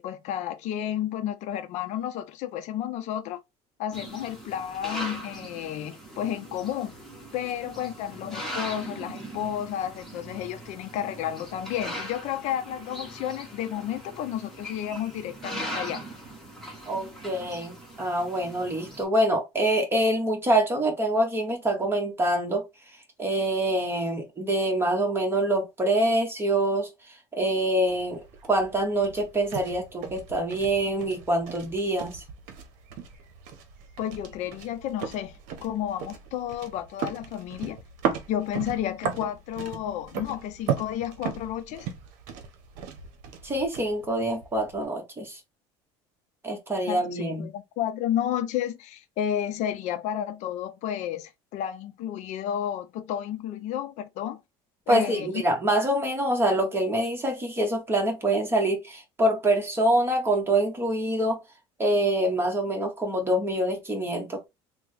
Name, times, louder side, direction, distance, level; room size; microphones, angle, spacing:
voice 1, 0.0-3.4 3.8-6.9 7.3-16.0 34.0-37.8 38.3-41.9 46.8-54.4 54.9-55.3, left 10 dB, 60° left, 0.6 m, -31 dB
sound 1, 3.9-19.0, equal, ahead, 1.3 m, -40 dB
voice 2, 16.9-22.7 23.2-26.9 27.3-28.2 28.5-32.2 43.4-45.4 46.4-47.5 54.9-61.4 61.8-64.5, right 1 dB, 15° right, 1.2 m, -25 dB
sound 2, 27.9-44.9, right 7 dB, 75° right, 0.8 m, -37 dB
3.5 x 2.2 x 3.2 m
supercardioid pair, 120°, 13 cm